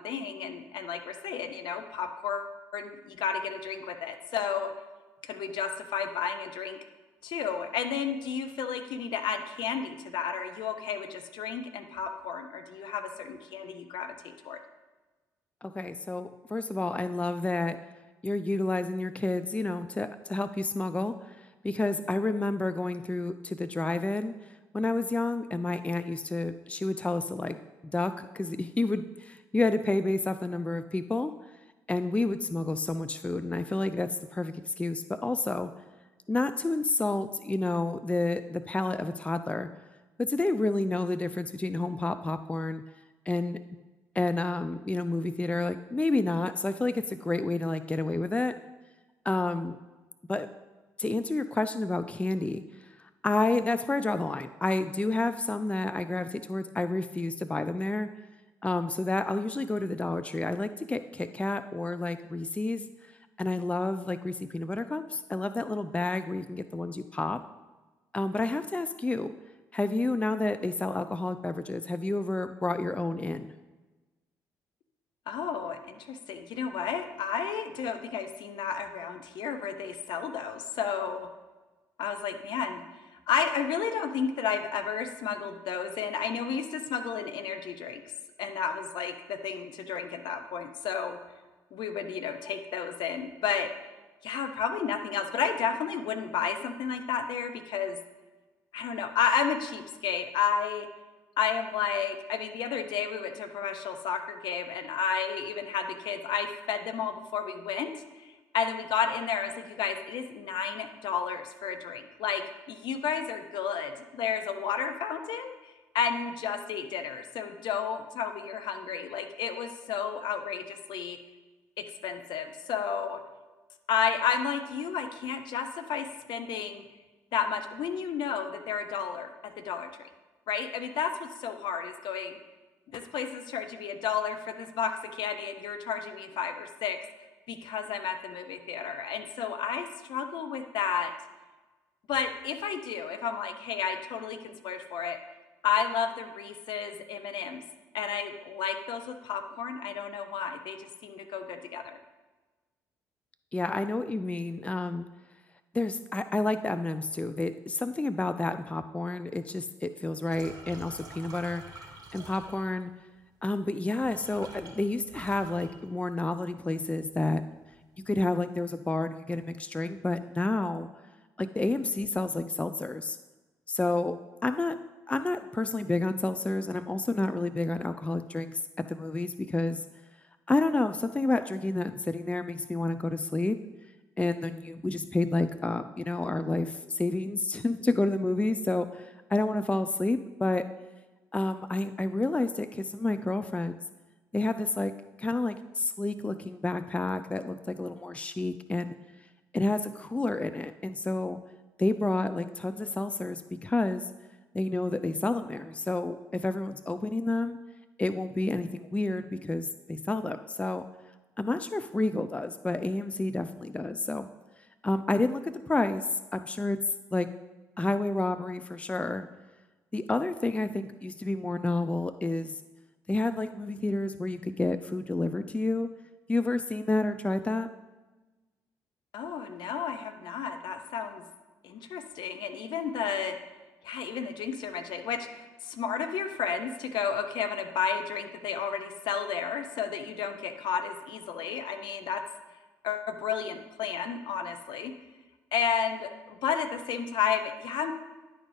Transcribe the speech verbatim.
thing, and and like we're saying, you know, popcorn, you gotta get a drink with it. So, could we justify buying a drink too? And then do you feel like you need to add candy to that, or are you okay with just drink and popcorn, or do you have a certain candy you gravitate toward? Okay, so first of all, I love that you're utilizing your kids, you know, to to help you smuggle because I remember going through to the drive-in when I was young and my aunt used to she would tell us to like duck because you would you had to pay based off the number of people and we would smuggle so much food and I feel like that's the perfect excuse, but also not to insult, you know, the the palate of a toddler, but do they really know the difference between home pop popcorn and and um, you know, movie theater? Like maybe not. So I feel like it's a great way to like get away with it. Um, but to answer your question about candy, I that's where I draw the line. I do have some that I gravitate towards. I refuse to buy them there. Um, so that I'll usually go to the Dollar Tree. I like to get Kit Kat or like Reese's, and I love like Reese peanut butter cups. I love that little bag where you can get the ones you pop. Um, but I have to ask you, have you now that they sell alcoholic beverages, have you ever brought your own in? Oh, interesting. You know what? I don't think I've seen that around here where they sell those. So I was like, man, I, I really don't think that I've ever smuggled those in. I know we used to smuggle in energy drinks, and that was like the thing to drink at that point. So we would, you know, take those in. But yeah, probably nothing else. But I definitely wouldn't buy something like that there because I don't know. I, I'm a cheapskate. I I am like, I mean, the other day we went to a professional soccer game and I even had the kids, I fed them all before we went. And then we got in there. I was like, you guys, it is nine dollars for a drink. Like, you guys are good. There's a water fountain and you just ate dinner. So don't tell me you're hungry. Like, it was so outrageously expensive. So I, I'm like you, I can't justify spending that much when you know that they're a dollar at the Dollar Tree, right? I mean, that's what's so hard is going, this place is charging me a dollar for this box of candy and you're charging me five or six because I'm at the movie theater. And so I struggle with that. But if I do, if I'm like, hey, I totally can splurge for it, I love the Reese's M and M's and I like those with popcorn. I don't know why. They just seem to go good together. Yeah, I know what you mean. Um, there's, I, I like the M and M's too. They, something about that and popcorn, it just, it feels right. And also peanut butter and popcorn. Um, but yeah, so uh, they used to have like more novelty places that you could have like there was a bar and you could get a mixed drink, but now like the A M C sells like seltzers. So I'm not I'm not personally big on seltzers and I'm also not really big on alcoholic drinks at the movies because I don't know, something about drinking that and sitting there makes me want to go to sleep. And then you we just paid like uh, you know, our life savings to, to go to the movies. So I don't want to fall asleep, but um, I, I realized it because some of my girlfriends, they had this like kind of like sleek looking backpack that looked like a little more chic and it has a cooler in it. And so they brought like tons of seltzers because they know that they sell them there. So if everyone's opening them, it won't be anything weird because they sell them. So I'm not sure if Regal does, but A M C definitely does. So um, I didn't look at the price. I'm sure it's like highway robbery for sure. The other thing I think used to be more novel is they had like movie theaters where you could get food delivered to you. Have you ever seen that or tried that? Oh, no, I have not. That sounds interesting. And even the, yeah, even the drinks you're mentioning, which smart of your friends to go, okay, I'm going to buy a drink that they already sell there so that you don't get caught as easily. I mean, that's a brilliant plan, honestly. And, but at the same time, yeah, I'm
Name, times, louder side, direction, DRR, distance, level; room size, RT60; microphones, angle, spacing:
voice 1, 0.0-4.7 5.2-6.8 7.2-14.6 75.3-81.3 82.0-82.8 83.3-88.0 88.4-91.2 91.7-93.7 94.2-98.0 98.7-100.9 101.4-107.9 108.2-121.2 121.8-123.2 123.9-126.8 127.3-130.1 130.5-132.4 132.9-137.0 137.5-141.1 142.1-145.2 145.6-147.6 147.9-152.0 229.1-231.2 231.6-233.4 233.8-242.2 242.8-244.9 245.5-247.9, left 7 dB, 60° left, 8 dB, 0.7 m, -32 dB
voice 2, 15.6-17.8 18.2-24.4 24.7-27.6 27.8-31.3 31.9-35.7 36.3-39.7 40.2-42.8 43.3-43.6 44.1-48.6 49.3-49.8 50.3-50.5 51.0-52.6 53.2-58.1 58.6-62.9 63.4-67.4 68.1-69.3 69.7-73.5 153.5-155.1 155.7-161.6 162.1-162.9 163.4-167.4 168.0-170.9 171.4-173.2 173.7-174.8 175.1-179.8 180.5-183.6 184.2-190.7 191.3-193.8 194.3-194.9 195.2-199.0 199.5-201.4 201.8-204.1 204.5-207.6 208.0-210.9 211.4-214.3 214.8-216.8 217.1-217.3 217.8-219.3 219.9-222.6 223.1-225.9 226.3-227.7, left 2 dB, 15° left, 11 dB, 0.4 m, -30 dB
sound 1, 160.3-162.8 163.7-163.8 164.0-166.4 166.8-167.2 167.6-168.3, right 3 dB, 50° right, 1.9 m, -47 dB
10.0 x 4.1 x 4.9 m, 1.2 s
hypercardioid pair, 45°, 9 cm